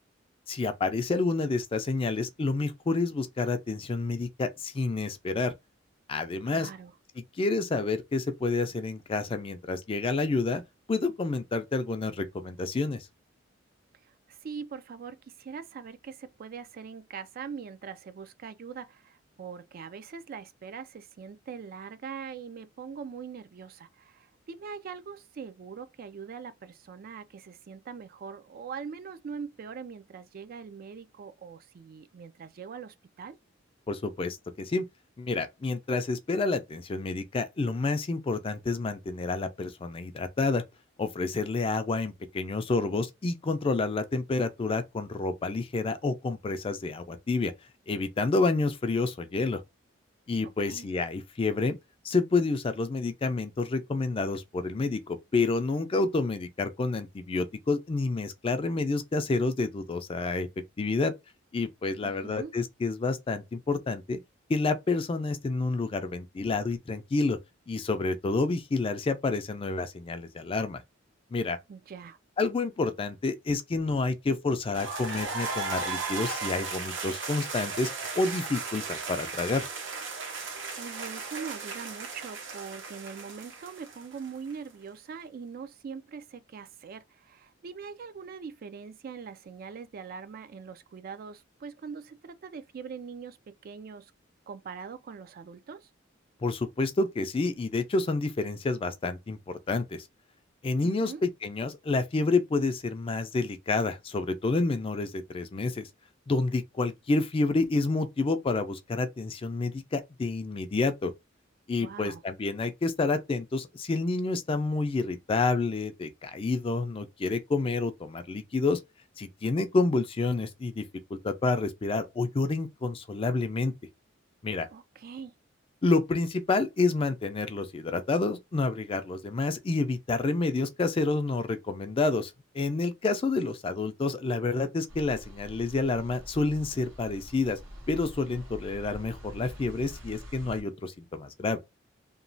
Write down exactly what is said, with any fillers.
Si aparece alguna de estas señales, lo mejor es buscar atención médica sin esperar. Además, Claro. si quieres saber qué se puede hacer en casa mientras llega la ayuda, puedo comentarte algunas recomendaciones. Sí, por favor, quisiera saber qué se puede hacer en casa mientras se busca ayuda, porque a veces la espera se siente larga y me pongo muy nerviosa. Dime, ¿hay algo seguro que ayude a la persona a que se sienta mejor o al menos no empeore mientras llega el médico o si mientras llego al hospital? Por supuesto que sí. Mira, mientras espera la atención médica, lo más importante es mantener a la persona hidratada, ofrecerle agua en pequeños sorbos y controlar la temperatura con ropa ligera o compresas de agua tibia, evitando baños fríos o hielo. Y Ok. pues si hay fiebre, se puede usar los medicamentos recomendados por el médico, pero nunca automedicar con antibióticos ni mezclar remedios caseros de dudosa efectividad. Y pues la verdad Ujú. es que es bastante importante que la persona esté en un lugar ventilado y tranquilo, y sobre todo vigilar si aparecen nuevas señales de alarma. Mira, Ya. algo importante es que no hay que forzar a comer ni a tomar líquidos si hay vómitos constantes o dificultad para tragar. Oye, eso me ayuda mucho porque en el momento me pongo muy nerviosa y no siempre sé qué hacer. Dime, ¿hay alguna diferencia en las señales de alarma en los cuidados, pues cuando se trata de fiebre en niños pequeños comparado con los adultos? Por supuesto que sí, y de hecho son diferencias bastante importantes. En niños Ujú. pequeños, la fiebre puede ser más delicada, sobre todo en menores de tres meses, donde cualquier fiebre es motivo para buscar atención médica de inmediato. Y pues Wow. también hay que estar atentos si el niño está muy irritable, decaído, no quiere comer o tomar líquidos, si tiene convulsiones y dificultad para respirar o llora inconsolablemente. Mira, Ok. lo principal es mantenerlos hidratados, no abrigarlos de más y evitar remedios caseros no recomendados. En el caso de los adultos, la verdad es que las señales de alarma suelen ser parecidas, pero suelen tolerar mejor la fiebre si es que no hay otros síntomas graves.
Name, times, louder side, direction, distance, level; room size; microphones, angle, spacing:
voice 1, 0.5-5.5 6.1-6.7 7.4-10.6 10.9-13.1 33.9-34.8 35.2-40.6 41.0-47.5 47.9-49.6 50.3-51.8 52.0-60.5 60.8-61.1 61.5-64.2 64.5-67.4 67.7-70.8 71.3-71.6 72.4-79.7 96.4-99.4 99.7-100.0 100.6-105.9 106.3-111.1 111.7-118.8 119.2-120.8 121.1-123.7 124.4-124.7 125.8-137.6 137.9-141.6, left 3 dB, 30° left, 0.4 m, -29 dB
voice 2, 6.5-6.9 14.0-33.4 50.4-50.9 62.0-62.5 71.7-72.2 80.8-94.1 94.5-95.9 100.8-101.2 111.7-112.2 124.7-125.3, right 6 dB, 50° right, 0.3 m, -42 dB
sound 1, 74.7-84.5, right 4 dB, 65° right, 0.8 m, -36 dB
sound 2, 134.9-140.6, equal, 90° right, 1.1 m, -46 dB
3.0 x 2.2 x 2.5 m
head